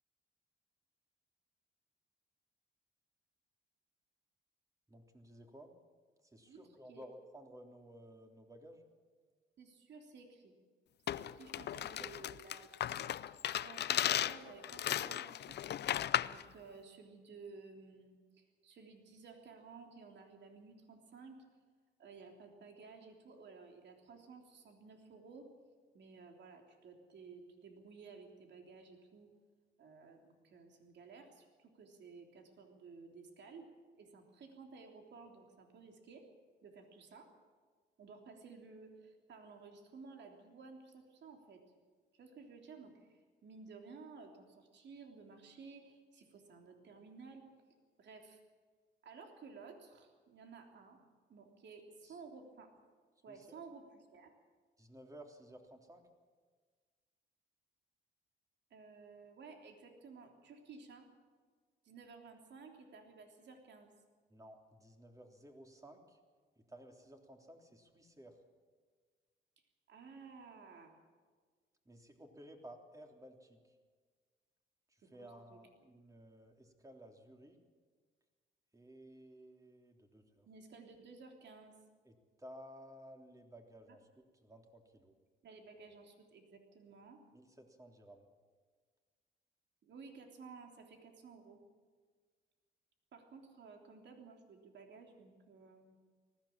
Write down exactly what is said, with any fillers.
Donc tu me disais quoi? C'est Oui, sûr qu'on doit ok. reprendre nos, euh, nos bagages? C'est sûr, c'est écrit. C'est écrit qu'on doit reprendre nos bagages. On avait donc, euh, celui de, celui de dix heures quarante et on arrive à minuit trente-cinq. Euh, Il n'y a pas de bagages et tout. Oh, alors, il est à trois cent soixante-neuf euros. Mais euh, voilà, tu dois te, te débrouiller avec tes bagages et tout. Euh, donc, euh, c'est une galère. Surtout que c'est quatre heures de- d'escale. Et c'est un très grand aéroport, donc c'est un peu risqué de faire tout ça. On doit repasser le, par l'enregistrement, la douane, tout ça, tout ça en fait. Tu vois ce que je veux dire? Donc, mine de rien, euh, t'en sortir, de marcher, s'il faut, c'est un autre terminal. Bref. Alors que l'autre, il y en a un, bon, qui est cent euros, enfin, Celui, ouais, c'est cent euros plus cher. dix-neuf heures, six heures trente-cinq? Euh, ouais, exactement. Turkish, hein. dix-neuf heures vingt-cinq et t'arrives à six heures quinze. Non, dix-neuf heures cinq et tu arrives à six heures trente-cinq, c'est Swissair. Ah, Mais c'est opéré par Air Baltic. Tu c'est fais quoi ce un- truc? une euh, escale à Zurich et de deux Une heures. escale de deux heures quinze. Et t'as les bagages en soute, vingt-trois kilos, Là, les bagages en soute, exactement. mille sept cents dirhams. Oui, quatre cents, ça fait quatre cents euros. Par contre, euh, comme d'hab, moi, je veux deux bagages, donc... euh,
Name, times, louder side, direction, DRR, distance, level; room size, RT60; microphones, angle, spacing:
voice 1, 4.9-5.7 6.2-8.8 11.9-12.1 52.0-52.2 53.3-53.6 54.8-56.0 64.3-66.2 66.6-68.4 71.8-73.8 74.9-77.6 78.7-80.5 82.0-85.1 87.3-88.3, right 1 dB, 15° right, 3 dB, 3.4 m, -56 dB
voice 2, 9.6-10.5 11.1-15.7 16.3-21.4 22.0-25.5 25.9-29.3 29.8-33.7 34.0-36.3 36.6-37.3 38.0-41.6 42.1-47.4 48.0-48.4 49.0-51.0 51.3-52.7 53.2-54.3 58.7-61.1 61.8-63.9 69.9-71.0 75.0-75.6 80.4-81.8 83.9-84.0 85.4-87.2 89.8-91.6 93.1-96.0, right 4 dB, 60° right, 3 dB, 3.3 m, -55 dB
sound 1, 11.1-16.4, left 11 dB, 60° left, 0.6 m, -36 dB
19.5 x 15.5 x 8.7 m, 1.5 s
cardioid pair, 90°, 20 cm